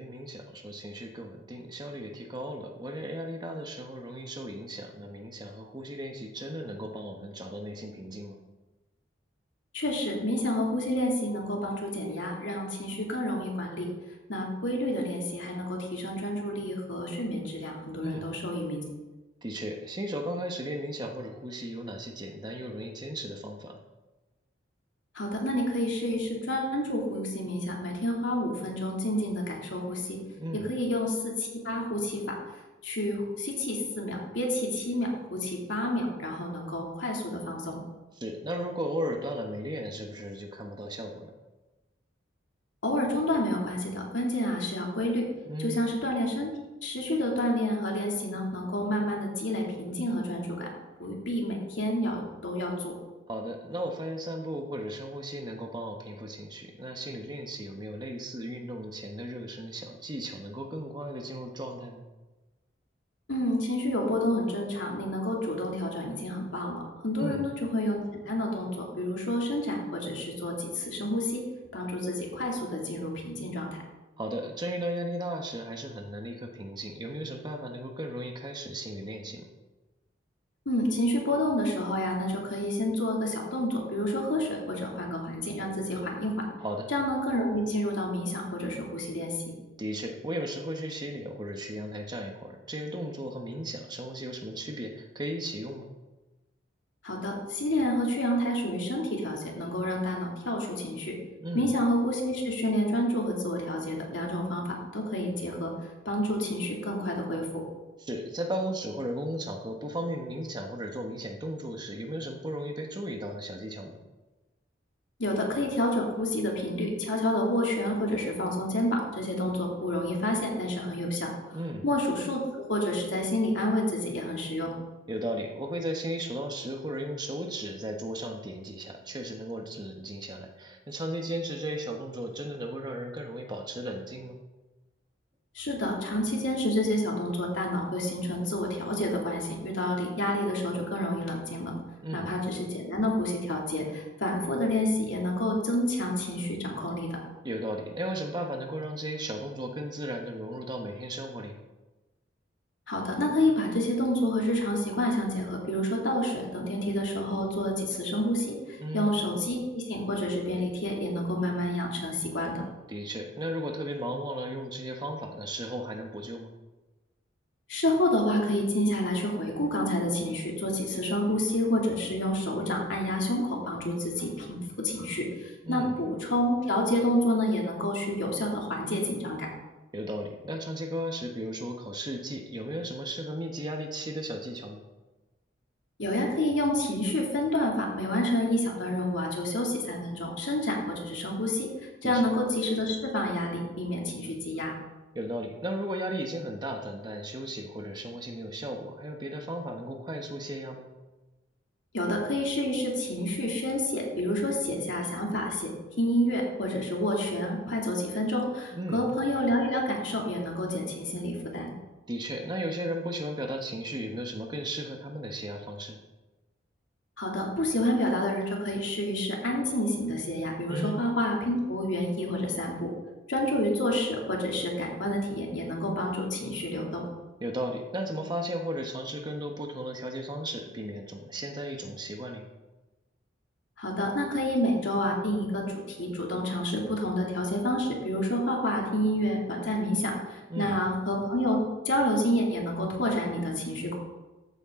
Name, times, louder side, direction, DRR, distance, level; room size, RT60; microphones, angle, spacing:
voice 1, 0.0-8.4 18.0-18.3 19.4-23.8 30.4-30.7 38.2-41.3 45.5-45.8 53.3-62.0 67.2-67.5 74.2-79.5 86.6-86.9 89.8-95.9 101.4-101.7 108.0-114.0 121.5-121.9 125.1-134.4 142.0-142.3 147.4-151.6 158.8-159.1 162.9-166.5 175.6-175.9 179.9-184.8 192.0-192.3 195.1-200.9 208.7-209.0 212.1-216.0 220.7-221.0 227.4-232.4 240.5-240.8, equal, 25° right, 3 dB, 1.2 m, -35 dB
voice 2, 9.7-13.9 14.3-18.8 25.1-30.2 30.7-32.2 32.8-37.8 42.8-45.2 45.6-46.5 46.8-50.7 51.0-52.9 63.3-71.4 71.7-73.8 80.7-86.3 86.9-89.3 97.0-101.1 101.5-105.7 106.0-107.6 115.2-121.3 121.8-124.7 135.5-141.7 142.1-147.2 152.9-162.6 167.7-179.5 186.0-191.7 192.0-194.7 201.9-205.7 206.0-211.7 217.2-222.9 223.3-227.0 233.8-241.6 241.8-244.0, left 1 dB, 80° left, -1 dB, 2.7 m, -29 dB
14.0 x 8.8 x 3.8 m, 1.1 s
head